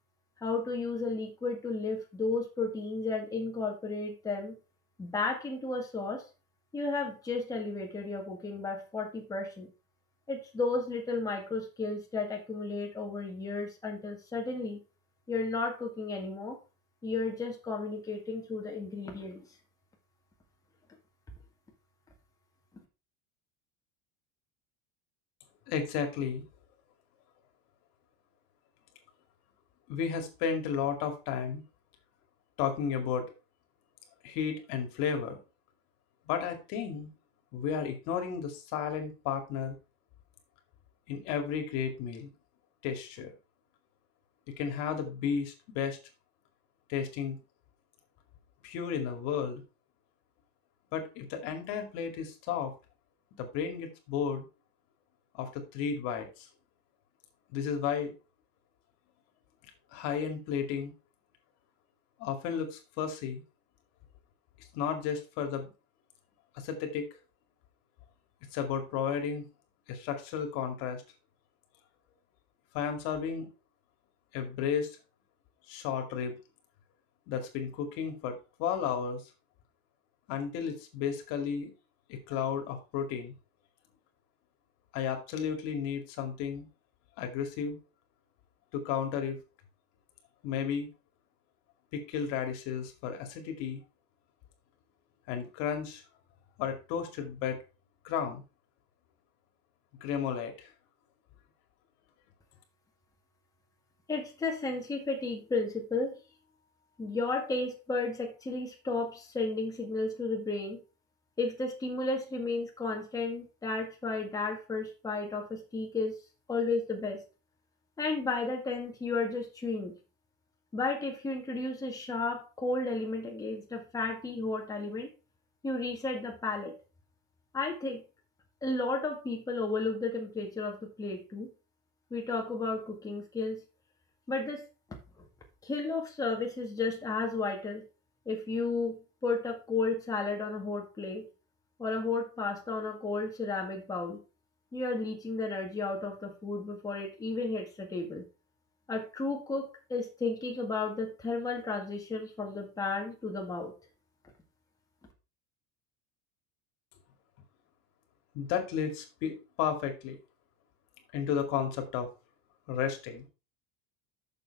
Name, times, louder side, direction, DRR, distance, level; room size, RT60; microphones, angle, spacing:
voice 1, 0.4-4.6 5.0-6.2 6.7-9.7 10.3-14.8 15.3-16.6 17.0-19.4 104.1-106.2 107.0-110.8 111.4-116.1 116.5-117.2 118.0-119.9 120.7-125.1 125.6-126.7 127.5-128.0 128.6-131.5 132.1-133.6 134.3-134.6 135.2-135.3 135.6-137.8 138.3-141.3 141.8-144.2 144.7-148.2 148.9-153.7, left 3 dB, 10° left, 1 dB, 1.9 m, -33 dB
voice 2, 25.7-26.4 29.9-31.6 32.6-33.3 34.2-35.4 36.3-37.1 37.5-39.8 41.1-42.3 42.8-43.3 44.6-46.0 46.9-47.4 48.6-49.6 50.9-52.7 53.4-54.4 55.3-56.5 57.5-58.1 59.9-60.9 62.2-63.4 64.7-65.7 66.5-67.1 68.5-69.4 69.9-71.0 72.7-73.5 74.3-74.9 75.7-76.4 77.3-79.2 80.3-81.7 82.1-83.3 84.9-86.7 87.2-87.8 88.7-89.4 90.4-90.9 91.9-93.8 95.3-96.0 96.6-97.6 98.0-98.4 100.0-100.7 158.3-160.2 161.1-162.1 162.7-163.2, left 7 dB, 55° left, 6 dB, 2.2 m, -33 dB
6.8 x 6.7 x 4.7 m, 0.31 s
cardioid pair, 170°, 31 cm